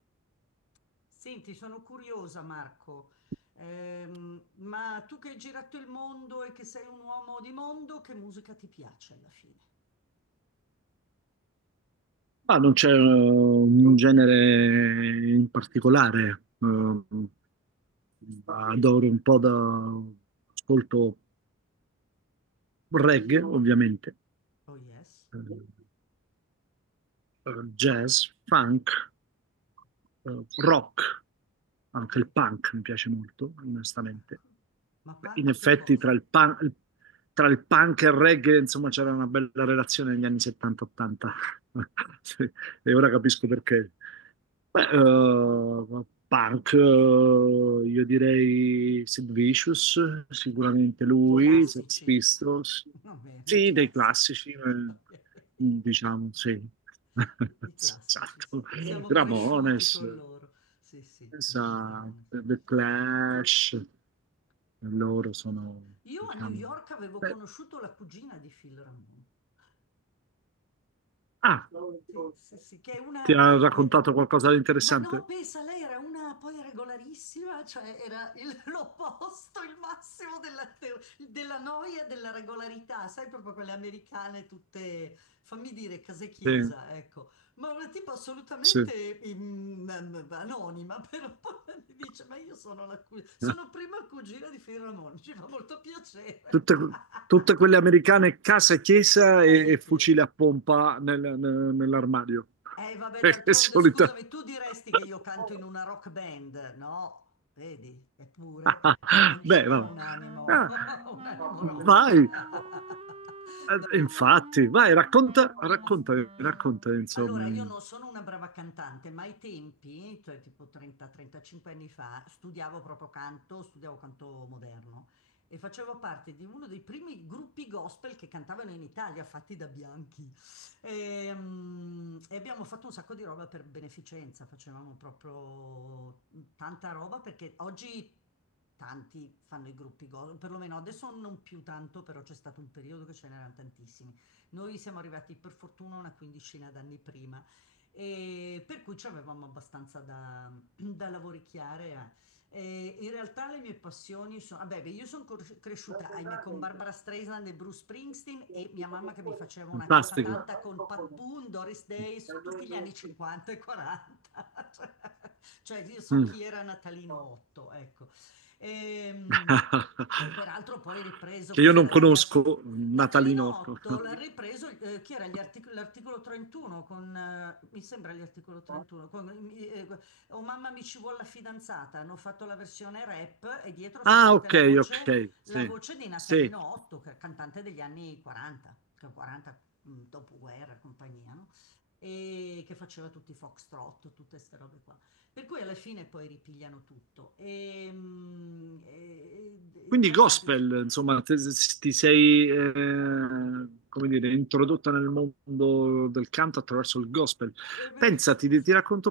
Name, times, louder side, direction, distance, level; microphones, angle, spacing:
voice 1, 1.2-3.2 3.6-9.6 24.7-25.3 32.1-32.3 34.1-34.6 35.0-36.2 51.3-52.2 52.9-54.2 54.9-55.7 57.5-58.1 58.8-62.3 66.0-69.3 69.6-69.7 72.1-73.4 73.7-73.9 74.8-96.6 96.9-97.5 99.5-100.1 102.8-107.3 107.6-108.9 109.3-114.4 115.8-115.9 116.4-116.6 117.1-138.1 138.8-169.6 170.4-172.5 172.9-185.2 185.5-200.4 207.7-208.2 208.5-208.7, left 3 dB, 85° left, 2.4 m, -42 dB
voice 2, 12.5-16.4 16.6-17.3 18.3-20.1 20.7-21.1 22.9-24.1 25.3-25.6 27.5-29.1 30.3-31.2 31.9-34.2 35.4-36.7 37.4-44.2 44.7-46.0 46.3-52.8 53.5-54.9 55.6-56.7 57.2-57.5 57.8-60.1 61.3-63.9 64.8-65.8 67.2-67.3 71.4-72.3 73.3-75.0 86.5-86.7 88.6-88.9 93.4-93.5 96.7-96.9 97.3-102.8 103.2-104.1 105.4-105.5 108.7-110.2 110.5-110.9 111.4-112.6 113.7-117.6 155.9-156.0 156.3-156.6 159.3-159.4 159.9-160.4 161.0-161.1 162.5-162.8 166.1-166.3 167.1-167.2 169.3-170.4 171.6-173.5 173.9-174.0 178.7-178.8 184.1-185.3 185.5-185.7 186.3-186.5 199.9-209.1, right 5 dB, 60° right, 0.5 m, -23 dB
Wind instrument woodwind instrument, 109.7-117.0, right 2 dB, 25° right, 2.1 m, -47 dB
head